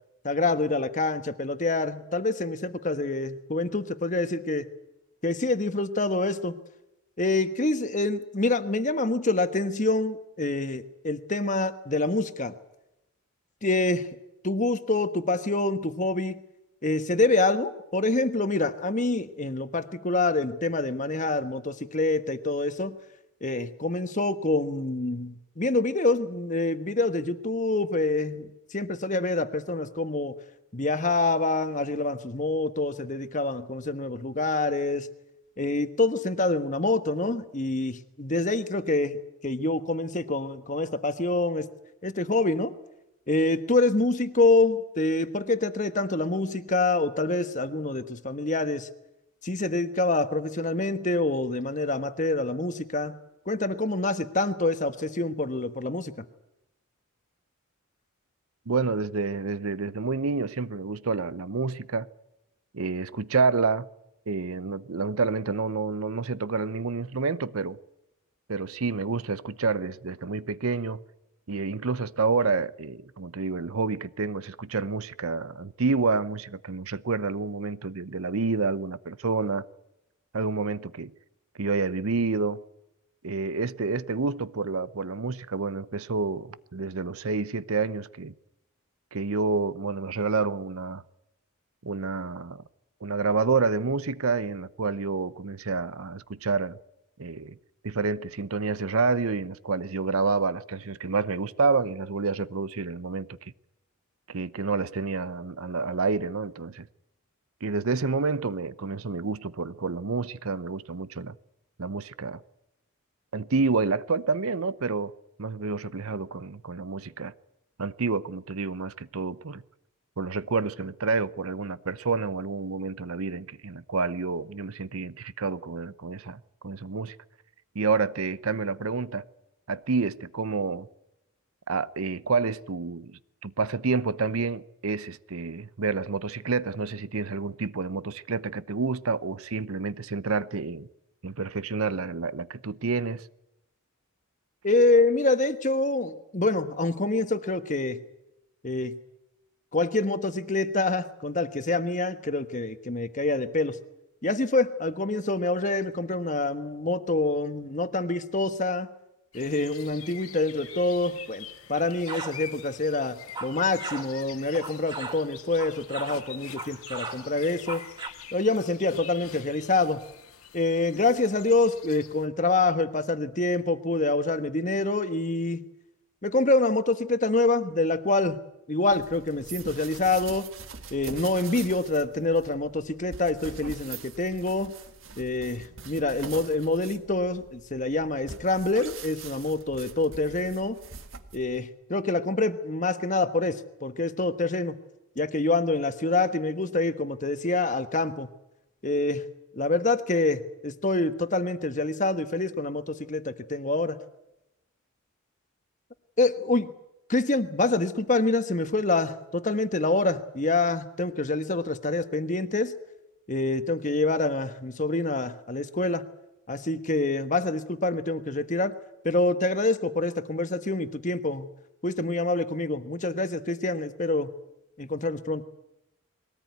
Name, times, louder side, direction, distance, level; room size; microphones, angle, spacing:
voice 1, 0.2-4.7 5.2-6.5 7.2-12.5 13.6-14.1 14.4-16.4 16.8-22.9 23.4-30.4 30.7-35.1 35.6-39.2 39.4-41.7 42.0-42.7 43.3-48.9 49.4-53.1 53.5-56.1 144.6-148.0 148.6-148.9 149.7-153.8 154.2-158.9 159.3-167.8 168.3-170.0 170.5-175.6 176.2-178.4 178.7-180.5 180.9-184.7 185.2-190.8 191.3-194.8 195.2-198.3 198.8-199.2 199.6-204.0 206.2-206.7 207.1-212.7 213.3-216.0 216.5-218.7 219.0-221.5 221.8-224.3 224.8-225.4, left 2 dB, 35° left, 1.3 m, -26 dB
voice 2, 58.7-62.1 62.7-63.9 64.3-67.8 68.5-71.0 71.5-79.7 80.3-81.1 81.6-82.6 83.2-88.3 89.1-91.0 91.8-92.6 93.0-96.8 97.2-97.6 97.8-103.5 104.3-106.9 107.6-111.4 111.8-112.4 113.3-115.1 115.4-117.3 117.8-119.6 120.2-127.2 127.7-129.2 129.7-130.9 131.7-140.9 141.2-143.2, right 4 dB, 80° right, 0.8 m, -28 dB
sound 1, 159.3-172.3, left 9 dB, 80° left, 1.9 m, -45 dB
sound 2, 162.1-162.4 163.1-164.2 164.6-166.3 166.6-168.1, right 3 dB, 20° right, 1.4 m, -37 dB
sound 3, 178.9-191.7, right 5 dB, 65° right, 1.7 m, -43 dB
21.5 x 18.5 x 9.4 m
head